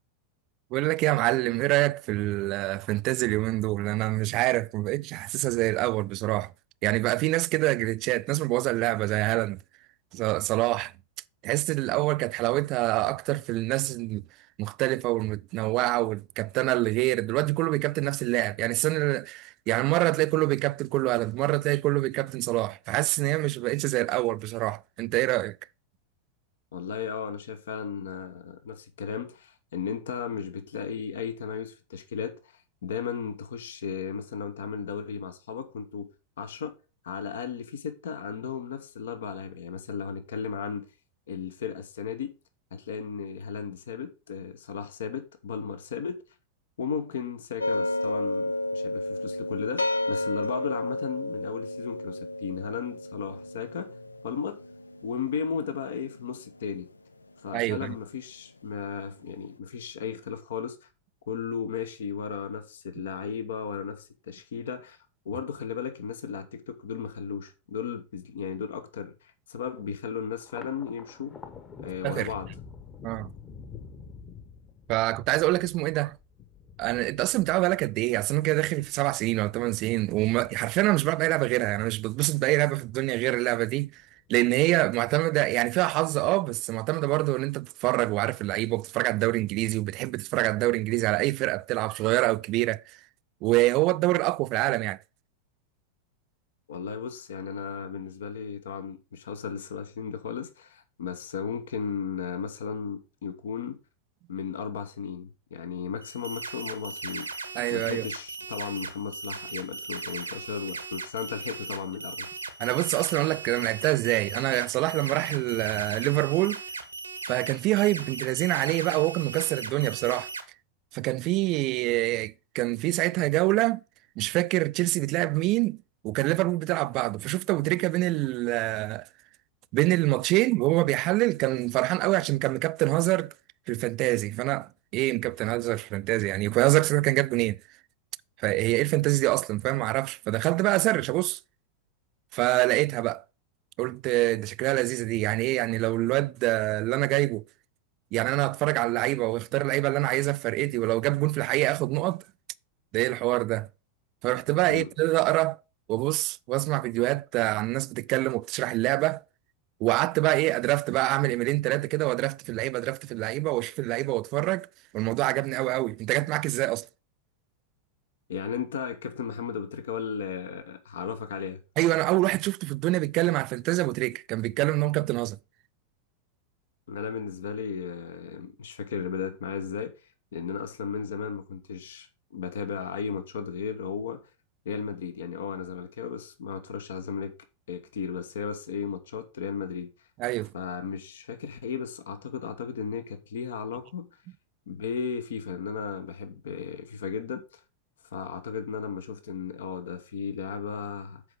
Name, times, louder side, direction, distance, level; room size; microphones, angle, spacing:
voice 1, 0.7-6.5 6.8-9.6 10.1-10.9 11.4-14.2 14.6-25.6 57.5-57.9 72.0-72.3 73.0-73.3 74.9-76.2 76.8-83.9 84.3-92.8 93.4-95.0 107.6-108.0 112.6-116.6 117.3-120.3 120.9-123.8 124.2-125.8 126.0-129.1 129.7-133.3 133.7-137.6 138.4-141.4 142.3-143.2 143.8-147.4 148.1-152.2 152.9-153.7 154.2-155.6 155.9-159.2 159.8-164.7 164.9-166.9 171.8-175.4 190.2-190.5, right 19 dB, 40° right, 0.3 m, -26 dB
voice 2, 26.7-32.4 32.8-36.1 36.4-36.7 37.0-40.9 41.3-42.3 42.7-46.2 46.8-53.9 54.2-54.6 55.0-56.9 57.4-60.9 61.3-65.0 65.2-71.3 71.8-72.5 96.7-103.8 104.3-107.3 107.7-112.3 154.7-154.9 168.3-171.6 176.9-179.9 180.3-184.2 184.6-187.3 187.7-189.9 190.5-194.1 194.7-197.6 198.1-201.2, left 6 dB, 60° left, 1.0 m, -35 dB
sound 1, 47.6-56.8, left 1 dB, 80° left, 0.5 m, -32 dB
Thunder, 70.4-83.1 83.5-84.3 84.6-85.5, left 6 dB, 25° left, 1.1 m, -49 dB
sound 2, 106.0-120.4, right 4 dB, 80° right, 1.1 m, -38 dB
8.0 x 4.9 x 5.4 m
figure-of-eight pair, 90°, 0 cm